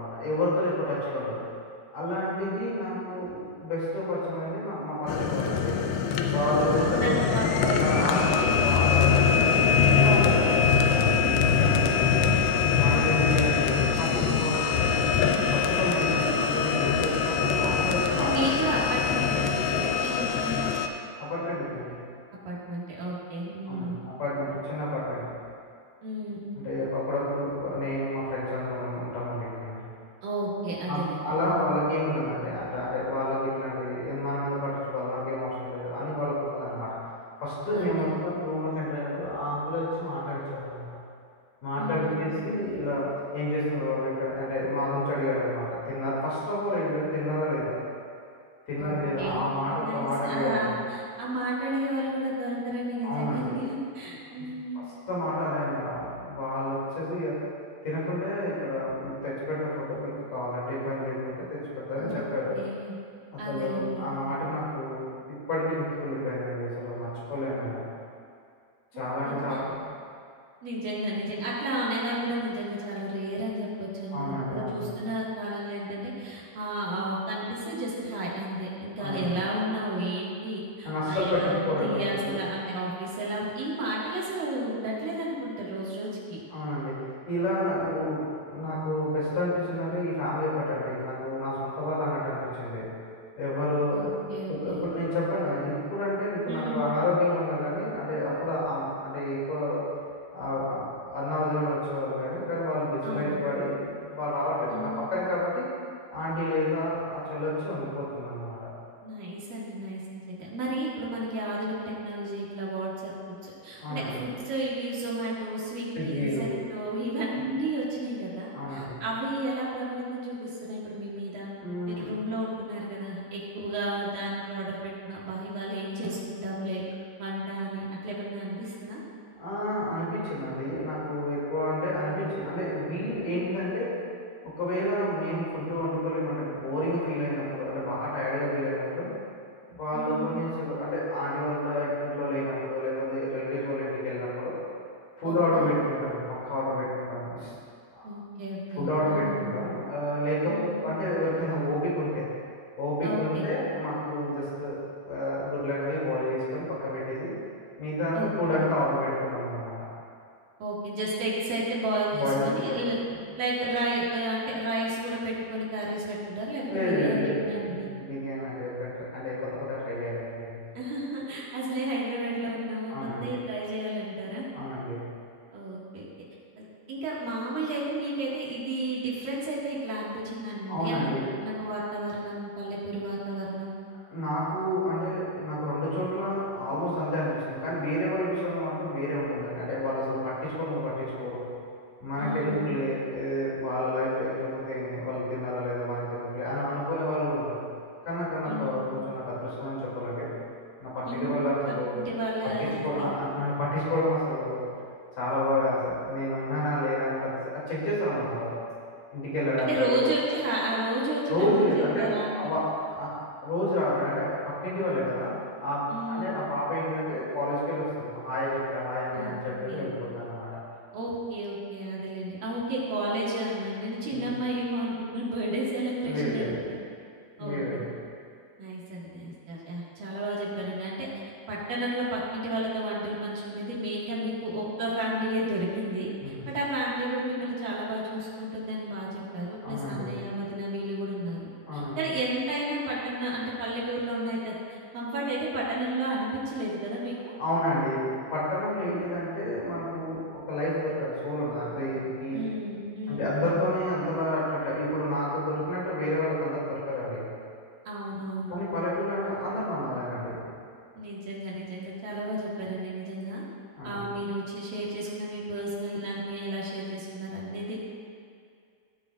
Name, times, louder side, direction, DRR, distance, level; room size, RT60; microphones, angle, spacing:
voice 1, 0.0-1.4 1.9-5.8 6.3-7.2 7.8-12.3 12.7-15.1 15.5-18.5 21.2-21.9 23.7-25.3 26.6-29.8 30.9-37.0 37.4-40.9 41.6-47.8 48.7-50.7 53.0-53.6 54.7-57.3 57.8-62.5 63.3-67.8 68.9-69.7 74.1-74.9 79.0-79.3 80.8-82.4 86.5-86.9 87.3-88.2 88.5-92.8 93.4-94.1 94.5-99.8 100.3-105.6 106.1-108.7 113.8-114.2 116.0-116.5 118.5-119.0 121.6-122.1 129.4-133.9 134.6-139.1 139.7-144.5 145.2-147.5 147.9-148.1 148.8-152.3 152.8-154.8 155.0-157.3 157.8-159.8 162.1-162.8 163.1-163.2 166.7-170.5 172.9-173.4 174.5-175.0 180.7-181.2 184.1-191.4 192.0-197.6 198.1-200.3 200.8-201.9 202.4-202.5 202.8-204.7 205.2-208.6 209.1-210.0 211.3-213.1 213.4-215.3 215.6-220.5 224.1-224.3 226.0-226.6 227.4-227.9 236.2-236.5 239.6-240.1 241.7-242.0 247.4-248.0 248.3-252.4 253.1-257.2 258.5-260.4 263.8-264.1, left 1 dB, 60° left, -7 dB, 4.1 m, -30 dB
sound 1, 5.1-20.9, left 6 dB, 90° left, 2.6 m, -23 dB
voice 2, 6.9-8.4 12.9-13.5 15.6-16.1 18.1-20.8 22.4-24.1 26.0-26.5 30.2-31.8 37.7-38.2 41.7-42.3 48.8-54.9 62.0-62.3 62.5-62.9 63.4-64.3 68.9-69.6 70.6-86.4 93.9-94.9 96.5-96.9 103.0-103.4 104.7-105.1 109.0-113.1 113.4-121.5 121.9-126.8 127.2-129.0 139.9-140.4 145.2-145.7 148.0-149.5 150.5-150.9 153.0-153.5 158.1-158.6 160.6-163.0 163.4-167.9 170.7-174.4 175.5-176.1 176.6-181.1 181.4-183.7 192.2-192.7 198.4-198.9 201.0-203.1 209.6-212.4 215.9-216.4 219.1-219.3 219.7-219.9 220.9-226.8 227.4-227.6 228.6-231.1 231.5-247.3 248.9-249.0 252.3-253.5 257.8-258.5 260.9-263.4 263.8-267.8, right 1 dB, 65° right, -6 dB, 3.4 m, -32 dB
17.0 x 9.6 x 2.4 m, 2.3 s
omnidirectional pair, 4.3 m